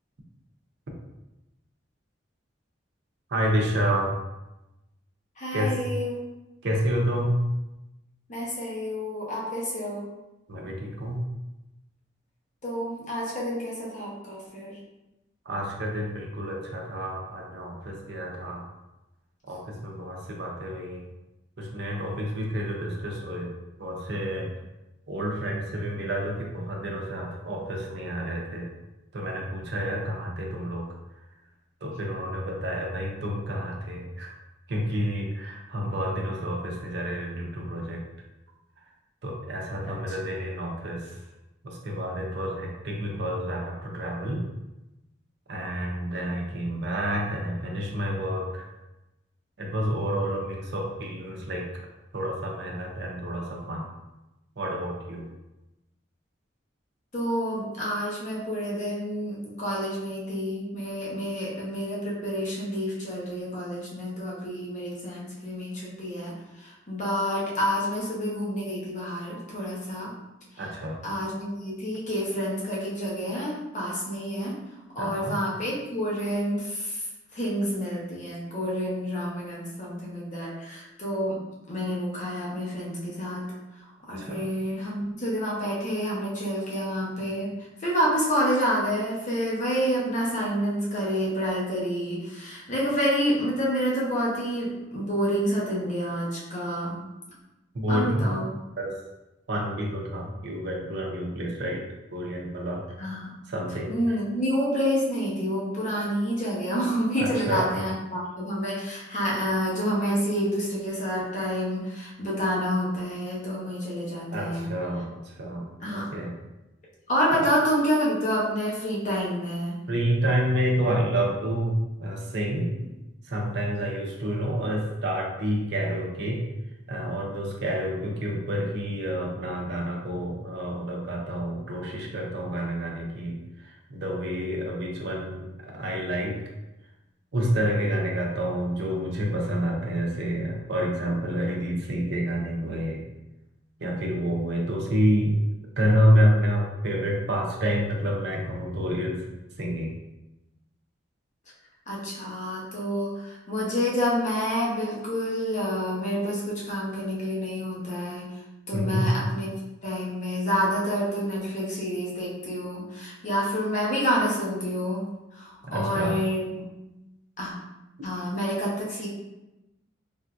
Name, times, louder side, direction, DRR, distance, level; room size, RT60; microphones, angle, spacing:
voice 1, 3.3-4.1 5.5-5.7 6.6-7.4 10.5-11.2 15.5-18.6 19.5-21.0 21.6-23.5 23.8-24.5 25.1-28.7 29.1-30.9 31.8-34.3 34.7-38.0 39.2-41.1 41.6-44.4 45.5-48.7 49.6-51.6 52.1-53.9 54.6-55.2 70.6-71.0 75.0-75.4 84.2-84.4 97.7-98.3 98.8-99.0 99.5-102.8 103.5-104.2 107.2-107.8 114.3-116.3 117.3-117.4 119.9-122.9 123.3-126.4 126.9-133.4 133.6-136.4 137.3-143.0 143.8-145.4 145.8-149.3 149.6-149.9 158.7-159.1 165.6-166.2, equal, 65° right, 0 dB, 0.6 m, -28 dB
voice 2, 5.4-6.2 8.3-10.1 12.6-14.7 57.1-70.1 70.6-70.7 71.0-74.6 74.9-77.0 77.3-81.4 81.7-83.4 84.1-87.5 87.8-97.0 97.9-98.5 103.0-103.3 103.9-114.7 115.8-116.1 117.1-119.8 151.9-158.3 158.7-159.5 159.8-165.1 165.3-166.6 167.4-167.5 168.0-169.1, equal, 40° left, -5 dB, 0.8 m, -28 dB
3.4 x 2.6 x 2.3 m, 0.97 s
head